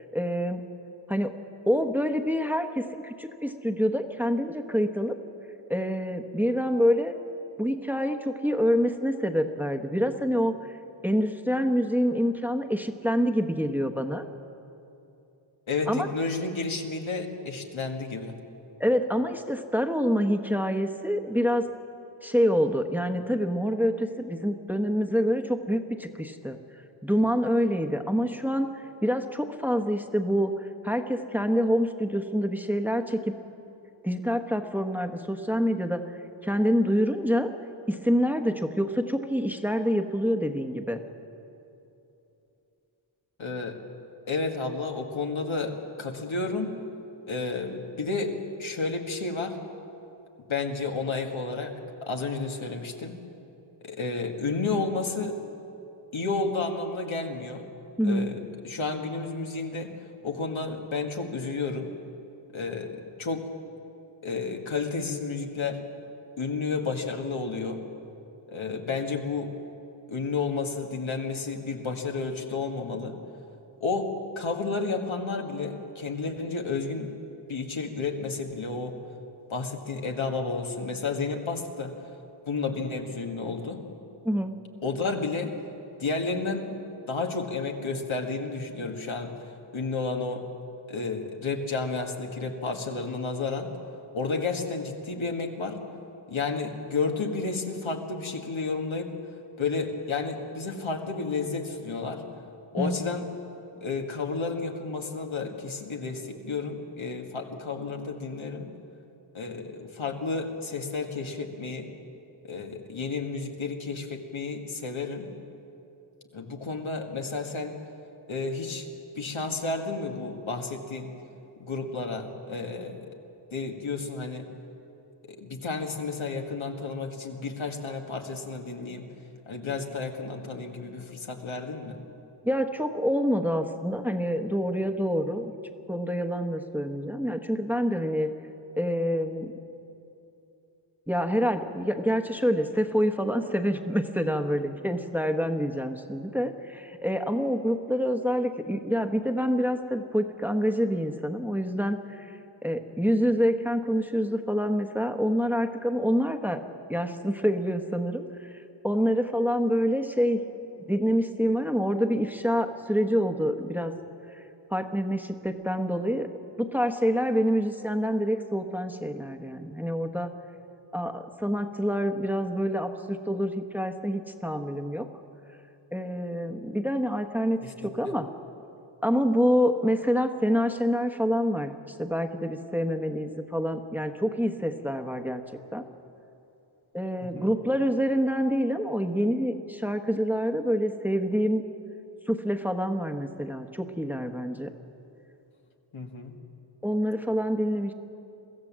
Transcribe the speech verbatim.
Eee, hani, o, böyle, bir herkesi küçük bir stüdyoda kendince kayıt alıp, eee, birden, böyle, bu hikâyeyi çok iyi örmesine sebep verdi. Biraz, hani, o endüstriyel müziğin imkânı eşitlendi gibi geliyor bana. Evet, Ama teknolojinin gelişimiyle eşitlendi gibi. Evet ama, işte, star olma hikâyesi biraz şey oldu, yani, tabii Mor ve Ötesi bizim dönemimize göre çok büyük bir çıkıştı. Duman öyleydi ama şu an biraz çok fazla, işte, bu herkes kendi home stüdyosunda bir şeyler çekip dijital platformlarda, sosyal medyada kendini duyurunca isimler de çok. Yoksa çok iyi işler de yapılıyor dediğin gibi. Eee, evet abla, o konuda da katılıyorum. Eee, bir de şöyle bir şey var. Bence ona ek olarak az önce de söylemiştim. Eee, ünlü olması iyi olduğu anlamına gelmiyor. Hı hı. Eee, şu an günümüz müziğinde o konuda ben çok üzülüyorum. Eee, çok eee, kalitesiz müzikler ünlü ve başarılı oluyor. Eee, bence bu ünlü olması, dinlenmesi bir başarı ölçütü olmamalı. O coverları yapanlar bile kendilerince özgün bir içerik üretmese bile o bahsettiğin Eda Baba olsun. Mesela Zeynep Bastık da bununla bir nebze ünlü oldu. Hı hı. Onlar bile diğerlerinden daha çok emek gösterdiğini düşünüyorum şu an. Ünlü olan o e, rap camiasındaki rap parçalarına nazaran. Orada gerçekten ciddi bir emek var. Yani gördüğü bir resmi farklı bir şekilde yorumlayıp böyle yani bize farklı bir lezzet sunuyorlar. O Hı. açıdan e, coverların yapılmasına da kesinlikle destekliyorum. E, farklı coverları da dinlerim. E, farklı sesler keşfetmeyi, e, yeni müzikleri keşfetmeyi severim. E, bu konuda mesela sen e, hiç bir şans verdin mi bu bahsettiğin gruplara? E, de, diyorsun hani e, bir tanesini mesela yakından tanımak için birkaç tane parçasını dinleyeyim. Hani biraz daha yakından tanıyayım gibi bir fırsat verdin mi? Ya, çok olmadı aslında, hani, doğruya doğru. Hiç bu konuda yalan da söylemeyeceğim. Ya, çünkü ben de, hani, emm, ya, herhâlde ya, gerçi şöyle, Sefo'yu falan severim mesela, böyle, gençlerden diyeceğim şimdi de. Eee, ama o gruplara özellikle ya, bir de ben biraz tabii politik angaje bir insanım. O yüzden, eee, yüz yüzeyken konuşuruz'u falan mesela onlar artık ama onlar da yaşlı sayılıyor sanırım. Onları falan, böyle, şey, dinlemişliğim var ama orada bir ifşa süreci oldu biraz partnerine şiddetten dolayı. Bu tarz şeyler beni müzisyenden direkt soğutan şeyler yani. Hani, orada, aaa, sanatçılar biraz, böyle, absürt olur hikâyesine hiç tahammülüm yok. Eee, bir de, hani, alternatif çok Kesinlikle. ama ama bu mesela Sena Şener falan var. İşte, Belki de Biz Sevmemeliyiz'i falan. Yani çok iyi sesler var gerçekten. Hı Eee, hı. gruplar üzerinden değil ama o yeni şarkıcılarda, böyle, sevdiğim Sufle falan var mesela. Çok iyiler bence. Hı hı. Onları falan dinlemiş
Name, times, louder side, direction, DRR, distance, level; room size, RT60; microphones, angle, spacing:
voice 1, 0.1-0.6 1.1-1.3 1.7-5.2 5.7-7.2 7.6-10.5 11.0-14.2 15.9-16.1 18.8-21.6 22.2-26.6 27.0-33.3 34.0-36.0 36.4-37.5 37.9-41.0 58.0-58.3 84.2-84.5 102.8-103.0 132.4-135.6 135.9-138.3 138.8-139.5 141.1-152.3 152.6-156.6 156.9-158.5 158.8-160.4 160.9-163.9 164.4-164.5 164.7-166.3 166.6-170.3 170.9-175.1 175.9-178.3 179.0-181.7 182.0-185.4 185.7-185.8 186.9-191.6 192.3-194.7 196.8-197.9, equal, 5° right, 6 dB, 1.1 m, -26 dB
voice 2, 15.7-18.4 43.4-43.8 44.3-46.7 47.3-48.3 48.6-49.6 50.5-51.7 52.0-53.1 53.8-55.4 56.1-57.6 58.0-59.9 60.2-61.9 62.5-63.5 64.2-65.8 66.4-67.8 68.5-69.5 70.1-73.1 73.8-77.1 77.5-78.9 79.5-81.9 82.5-83.8 84.8-85.5 86.0-86.8 87.1-89.3 89.7-90.4 90.9-93.7 94.1-95.8 96.3-99.1 99.6-102.2 102.7-103.2 103.8-108.7 109.3-111.9 112.4-115.3 116.3-117.8 118.3-118.9 119.2-121.1 121.6-123.1 123.5-124.5 125.4-129.1 129.5-132.0 177.8-178.1 187.2-187.6 195.9-196.3, left 4 dB, 85° left, 2 dB, 1.8 m, -31 dB
23.0 x 15.0 x 7.5 m, 2.8 s
wide cardioid pair, 75°, 46 cm